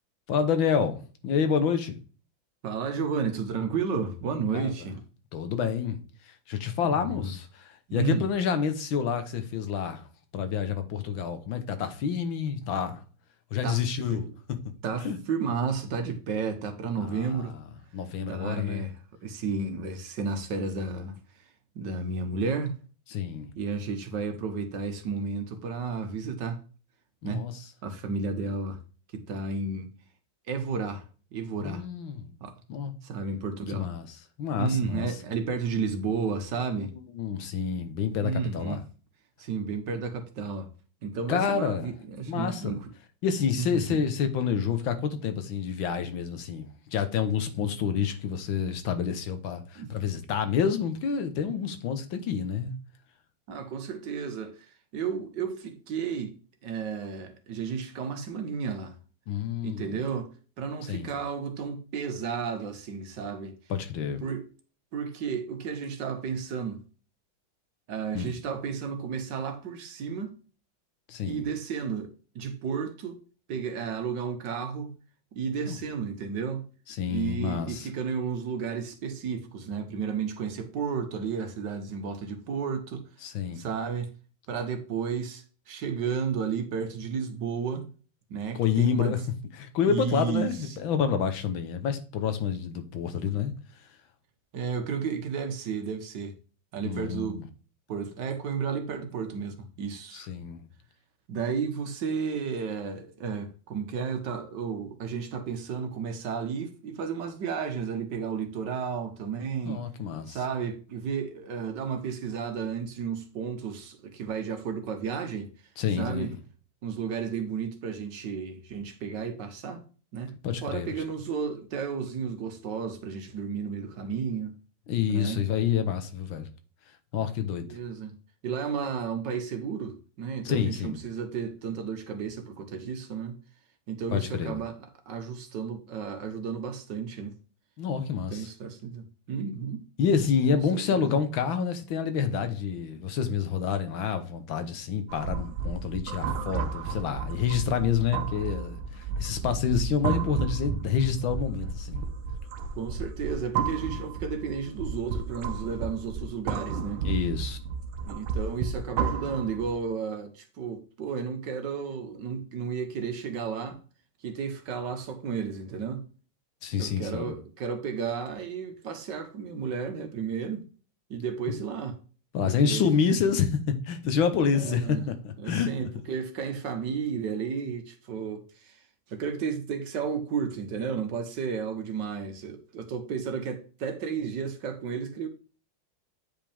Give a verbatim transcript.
Fala, Daniel. E aí, boa noite? Fala, Giovanni, tudo tranquilo? Boa noite. Cara, tudo bem. Deixa eu te falar, Hum, moço. E aquele hum. planejamento seu lá que você fez lá pra viajar pra Portugal, como é que tá? Tá firme? Tá? Ou já Tá, f- desistiu? tá firmaço, tá de pé, tá para novembro. Ah, novembro Tá, agora, né? é, esse vai ser nas férias da, da minha mulher Sim. e a gente vai aproveitar esse momento para visitar, né? Nossa. A família dela que tá em Évora, Évora, Hum, ó, ó, sabe, em que Portugal. massa. Massa, Hum, é, nossa. é ali perto de Lisboa, sabe? Hum, sim, bem perto da capital Uhum. lá. Sim, bem perto da capital. Então vai ser uma, vi- Cara, acho muito massa. tranquilo. E assim, você planejou ficar quanto tempo assim de viagem mesmo assim? Já tem alguns pontos turísticos que você estabeleceu para para visitar mesmo? Porque tem alguns pontos que tem que ir, né? Ah, com certeza. Eu, eu fiquei, é, de a gente ficar uma semaninha lá, Hum, entendeu? Para não ficar sim, algo tão pesado assim, sabe? pode crer. Por, porque o que a gente estava pensando? A gente Hum, estava pensando começar lá por cima e ir sim. descendo de Porto, pegar, é, alugar um carro e ir Hum, descendo, entendeu? sim, E, e mas ficando em alguns lugares específicos, né? Primeiramente conhecer Porto ali, as cidades em volta de Porto, sim. sabe? Para depois chegando ali perto de Lisboa, né? Que tem uma. Coimbra. dis- Coimbra é pro outro lado, né? Isso. É lá para baixo também. É mais próximo de- do porto ali, né? É, eu creio que, que deve ser, deve ser. Ali perto do Hum, Porto. É, Coimbra ali perto do Porto mesmo. Isso. sim. Daí você, é, é, como que é? Eu tá, eu- a gente está pensando começar ali e fazer umas viagens ali, pegar o litoral também, Ó, que massa. sabe? E ver, é, dar uma pesquisada antes de uns pontos que vai de acordo com a viagem, Sim, sabe? sim. Uns lugares bem bonitos para a gente, gente pegar e passar, né? Pode Fora crer, pode pegando crer. uns hotelzinhos gostosos para a gente dormir no meio do caminho, Isso, né? isso aí é massa, viu, velho? Ó, que doido. Beleza. E lá é uma, um país seguro, né? Então a Sim, gente não sim. precisa ter tanta dor de cabeça por conta disso, né? Então Pode isso crer. acaba ajustando, ah, ajudando bastante, né? Ó, que Então massa. isso facilita. Uhum. E assim, é Com bom que você alugar certeza. um carro, né? Você tem a liberdade de vocês mesmos rodarem lá, à vontade, assim, parar num ponto ali, tirar foto, sei lá, e registrar mesmo, né? Porque esses passeios assim é o mais importante, assim, é registrar o momento, assim. Com certeza. É porque a gente não fica dependente dos outros para nos levar nos outros lugares, né? Isso. Então isso acaba ajudando, igual, ah, tipo, pô, eu não quero, não, não ia querer chegar lá que tem que ficar lá só com eles, entendeu? Sim, Eu sim, sim. quero, quero pegar e passear com minha mulher, né, primeiro, e depois ir lá, Falar, se a gente entendeu? sumir, vocês, vocês chamam a polícia. É, assim, porque ficar em família ali, tipo, eu creio que tem, tem que ser algo curto, entendeu? Não pode ser algo demais. Eu, eu tô pensando que até três dias ficar com eles, creio,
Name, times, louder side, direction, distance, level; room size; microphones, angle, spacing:
voice 1, 0.3-1.0 1.2-2.0 4.5-4.7 5.3-6.0 6.5-7.5 7.9-10.0 10.3-13.0 13.5-14.2 15.0-15.2 17.0-17.4 17.9-18.9 23.1-23.5 27.2-27.5 31.6-32.2 32.7-32.9 33.7-34.1 34.4-35.1 36.8-36.9 37.1-38.8 41.3-41.9 42.3-42.7 43.2-52.7 59.3-59.9 60.9-61.1 63.7-64.2 68.1-68.3 71.1-71.5 75.7-75.8 76.9-77.9 83.2-83.6 88.5-89.2 89.6-93.5 96.8-97.4 100.1-100.7 109.7-110.4 115.8-116.3 120.4-120.9 124.9-126.5 127.1-127.8 130.5-131.0 134.1-134.5 137.8-138.5 140.0-152.1 157.0-157.6 166.6-167.3 172.3-175.7, left 7 dB, 80° left, 1.7 m, -28 dB
voice 2, 2.6-5.0 6.8-7.3 7.9-8.2 13.6-13.8 14.1-14.2 14.8-17.5 18.3-21.2 21.7-22.8 23.6-26.6 27.2-27.4 27.8-28.8 29.3-29.9 30.5-31.0 31.3-31.9 32.4-32.5 33.0-33.9 34.6-36.9 38.2-38.8 39.4-40.7 41.0-42.9 43.6-44.0 49.8-49.9 53.5-54.5 54.9-56.4 56.6-59.0 59.6-60.3 60.6-63.6 64.2-64.5 64.9-66.8 67.9-70.3 71.3-73.2 73.5-74.9 75.3-76.7 77.1-83.0 83.5-84.1 84.5-87.9 88.3-89.1 89.8-90.8 93.1-93.2 94.5-96.4 96.7-97.4 97.9-100.3 101.3-109.8 110.3-115.5 116.0-116.3 116.8-119.8 120.1-124.6 125.1-125.4 127.7-128.2 128.4-133.4 133.9-137.4 138.3-139.8 140.5-141.1 149.8-149.9 152.8-157.0 158.1-163.8 164.2-166.1 166.8-170.6 171.1-172.0 172.4-172.8 174.5-175.1 175.4-178.8 179.1-185.3, right 6 dB, 65° right, 1.6 m, -32 dB
sound 1, 145.1-159.8, right 5 dB, 80° right, 1.6 m, -32 dB
8.8 x 5.2 x 3.4 m
omnidirectional pair, 2.2 m